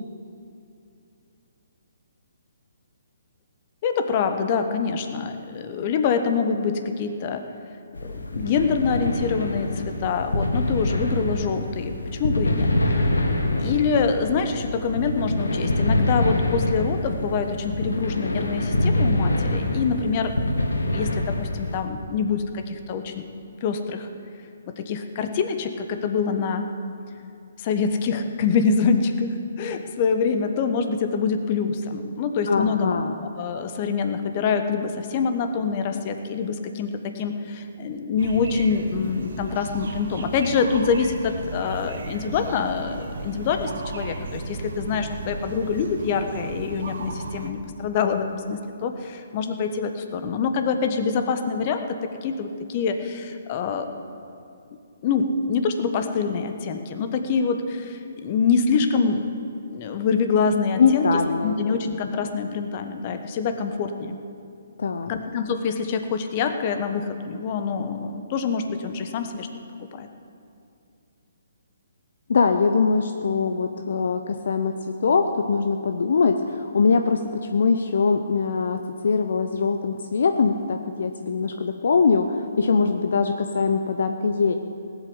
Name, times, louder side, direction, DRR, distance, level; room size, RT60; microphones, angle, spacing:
voice 1, 3.8-7.4 8.3-13.2 13.6-20.3 20.9-23.2 23.6-24.1 24.8-26.7 27.6-29.3 29.6-32.9 33.4-51.8 52.2-54.0 55.0-59.3 59.7-61.1 61.4-64.2 65.1-69.5 69.9-70.1, left 5 dB, 35° left, 7 dB, 1.3 m, -25 dB
sound 1, 7.9-21.8, left 1 dB, 80° left, 1.8 m, -25 dB
voice 2, 32.5-33.2 60.8-61.8 64.8-65.1 72.3-78.8 79.0-84.6, left 5 dB, 60° left, 7 dB, 0.8 m, -22 dB
sound 2, 38.2-47.5, right 2 dB, 65° right, 1.5 m, -35 dB
18.0 x 8.3 x 8.1 m, 2.6 s
figure-of-eight pair, 135°, 0 cm